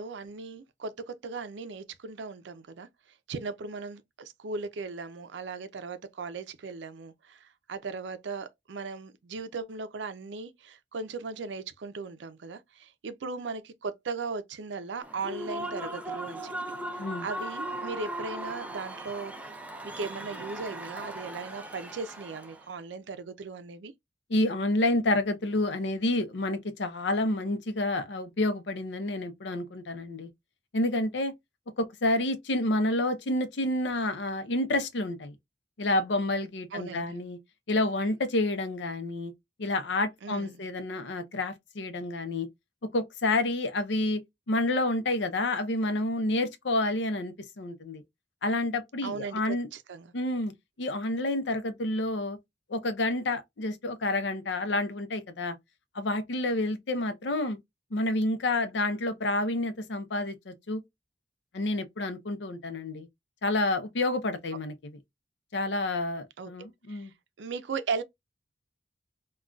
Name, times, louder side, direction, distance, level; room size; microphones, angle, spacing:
voice 1, 0.0-2.9 3.3-16.5 16.9-19.6 19.8-23.9 36.7-37.1 40.2-40.6 49.0-50.1 66.4-66.5 66.9-67.1 67.4-68.0, right 4 dB, 90° right, 0.5 m, -37 dB
Human voice / Cheering / Applause, 15.0-22.7, right 1 dB, 10° right, 0.4 m, -38 dB
voice 2, 24.3-30.3 30.7-31.3 31.8-35.3 35.8-37.4 37.7-39.3 39.6-42.5 42.9-44.2 44.5-48.0 48.4-49.7 50.1-50.5 50.8-52.4 52.7-55.6 55.9-57.6 57.9-60.8 61.5-63.1 63.4-64.9 65.5-67.1, left 2 dB, 80° left, 0.6 m, -29 dB
3.7 x 2.3 x 2.2 m
head